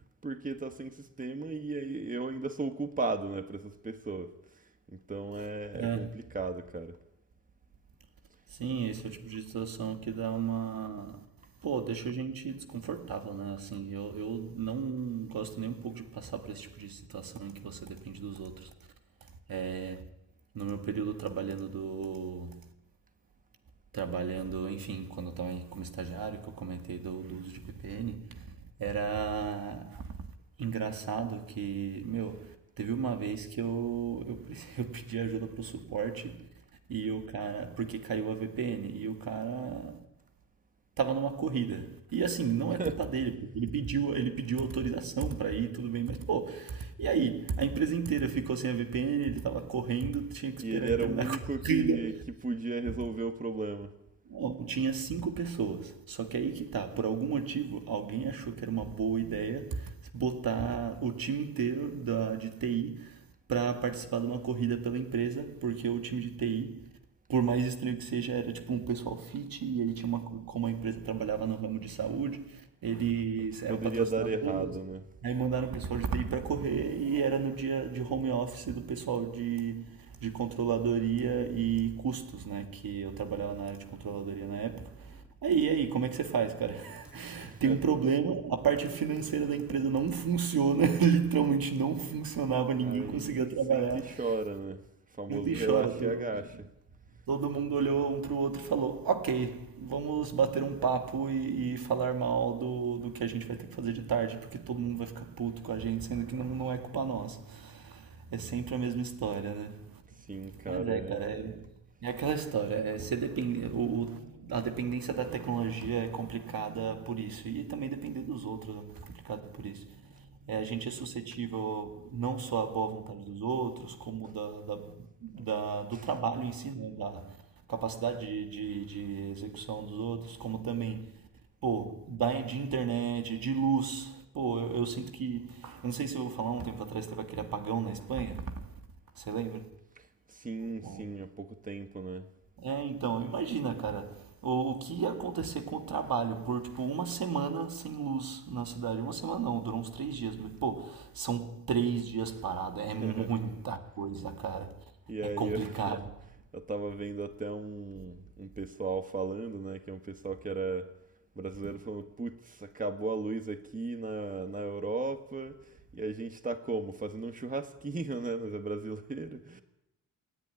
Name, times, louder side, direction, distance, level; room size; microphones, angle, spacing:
voice 1, 0.2-6.1 6.3-7.0 42.8-43.0 50.6-52.1 52.4-53.9 73.7-75.0 87.3-87.8 92.8-93.8 94.2-96.5 110.3-111.6 124.2-124.3 125.4-125.5 140.3-142.3 153.0-153.3 155.1-156.0 156.5-160.9 161.3-169.6, right 3 dB, 25° right, 1.5 m, -35 dB
voice 2, 5.7-6.1 8.5-11.3 11.6-18.7 19.5-20.1 20.5-22.6 23.9-30.2 30.6-36.5 36.9-40.1 41.0-51.4 51.6-52.2 54.3-66.9 67.3-74.8 75.2-94.2 95.3-96.3 97.3-110.0 110.3-127.4 127.7-131.3 131.6-138.7 139.2-139.7 140.6-141.2 142.6-154.8 155.2-156.2, right 7 dB, 85° right, 2.1 m, -32 dB
Zipper (clothing), 73.5-74.9 76.6-77.7 79.1-82.3 83.1-85.4 86.3-90.3, equal, 5° right, 2.4 m, -56 dB
28.0 x 10.5 x 9.8 m
wide cardioid pair, 130°, 34 cm